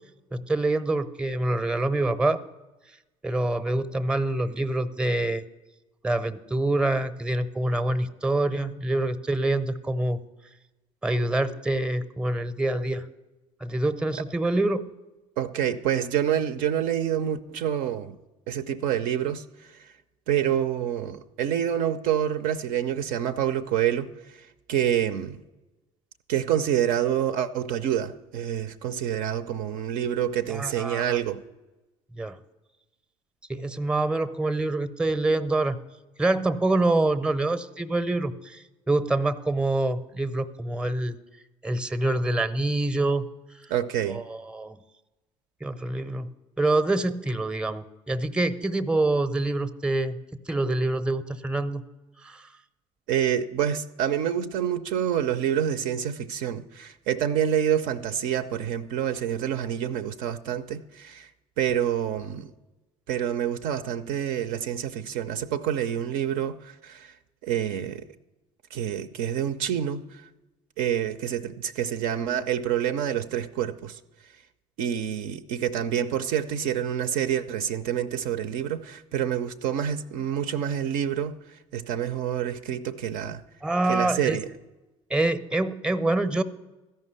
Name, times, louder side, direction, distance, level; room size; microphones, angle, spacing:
voice 1, 0.3-2.4 3.2-5.4 6.0-10.2 11.0-13.0 13.6-14.9 30.5-31.2 32.1-32.4 33.5-35.8 36.2-41.2 41.6-43.2 44.1-44.8 45.6-46.3 46.6-50.2 50.5-51.8 52.2-52.4 83.6-84.4 85.1-86.4, right 2 dB, 5° right, 0.7 m, -26 dB
voice 2, 15.4-18.2 18.5-19.4 19.8-19.9 20.3-24.1 24.7-25.4 26.3-31.4 43.7-44.3 53.1-61.3 61.6-62.5 63.1-67.1 67.4-68.0 68.7-70.0 70.8-74.0 74.8-81.4 81.7-83.4 83.9-84.5, right 10 dB, 55° right, 0.5 m, -27 dB
14.0 x 5.6 x 9.4 m
figure-of-eight pair, 55°, 17 cm